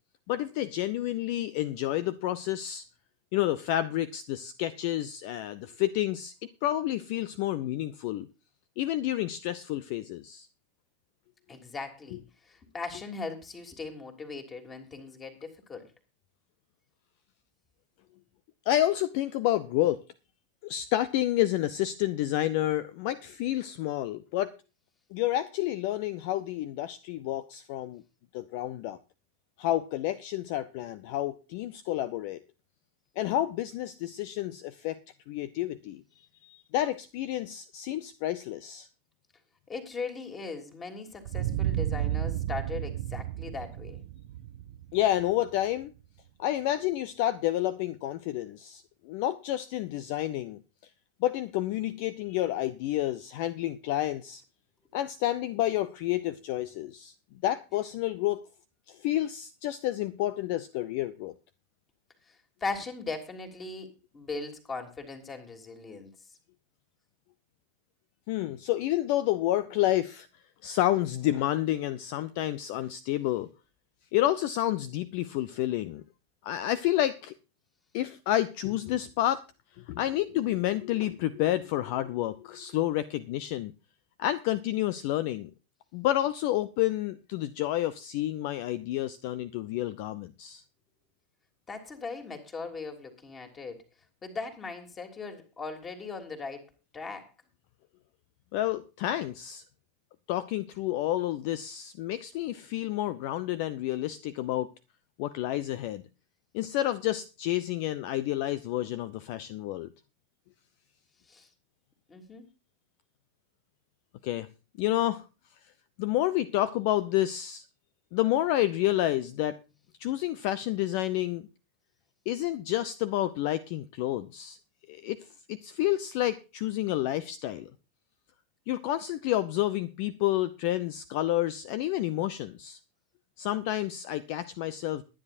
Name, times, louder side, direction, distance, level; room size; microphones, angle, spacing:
voice 1, 0.3-2.8 3.3-6.3 6.6-8.3 8.8-10.5 12.1-12.2 18.7-20.0 20.6-24.5 25.1-28.0 28.3-29.0 29.6-32.4 33.2-35.0 35.3-36.0 36.4-38.9 44.9-45.9 46.4-50.6 51.2-54.4 54.9-57.1 57.4-58.4 58.9-61.3 68.3-70.3 70.6-73.5 74.1-76.0 76.4-77.3 77.9-79.4 79.8-83.7 84.2-85.5 85.9-90.6 98.5-99.6 100.3-104.7 105.2-106.0 106.5-109.9 114.2-114.5 114.8-115.2 116.0-117.6 118.1-119.6 120.0-121.5 122.3-124.6 124.9-127.7 128.7-132.8 133.4-135.0, left 14 dB, 45° left, 0.7 m, -29 dB
voice 2, 11.5-15.9 39.7-44.0 62.3-66.1 91.7-93.8 94.2-96.7 96.9-97.3 111.3-111.5 112.1-112.4, left 4 dB, 20° left, 3.3 m, -39 dB
sound 1, 41.2-45.8, right 12 dB, 50° right, 0.6 m, -32 dB
21.5 x 10.0 x 2.7 m
figure-of-eight pair, 90°, 0 cm